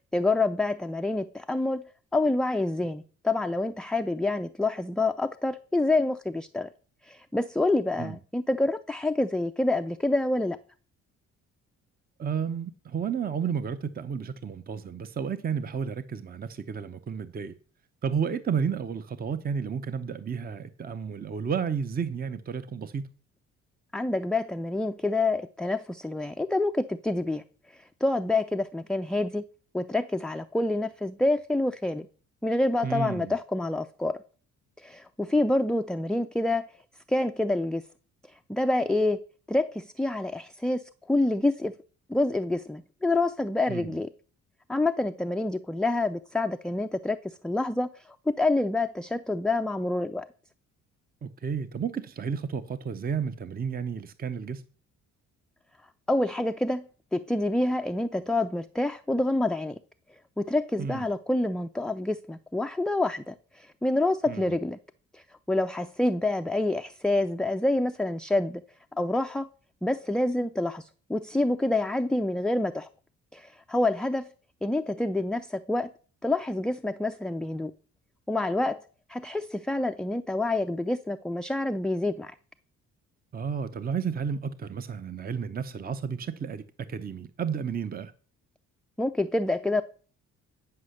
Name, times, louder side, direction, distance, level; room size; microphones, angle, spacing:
voice 1, 0.1-1.8 2.1-6.7 7.0-10.6 23.9-27.4 28.0-29.4 29.7-32.1 32.4-34.2 34.8-36.7 37.1-37.8 38.5-39.2 39.5-41.7 42.1-44.1 44.7-48.1 48.4-50.2 56.1-56.8 57.1-59.8 60.4-64.8 65.1-68.6 69.0-69.5 69.8-72.9 73.3-74.3 74.6-75.9 76.2-77.7 78.3-78.8 79.1-82.3 89.0-89.8, left 2 dB, 5° left, 0.3 m, -27 dB
voice 2, 12.2-17.5 18.0-23.1 32.8-33.4 43.7-44.0 51.2-54.6 60.8-61.1 64.3-64.5 83.3-88.1, right 6 dB, 30° right, 0.7 m, -32 dB
9.6 x 5.6 x 6.5 m
cardioid pair, 90°, 30 cm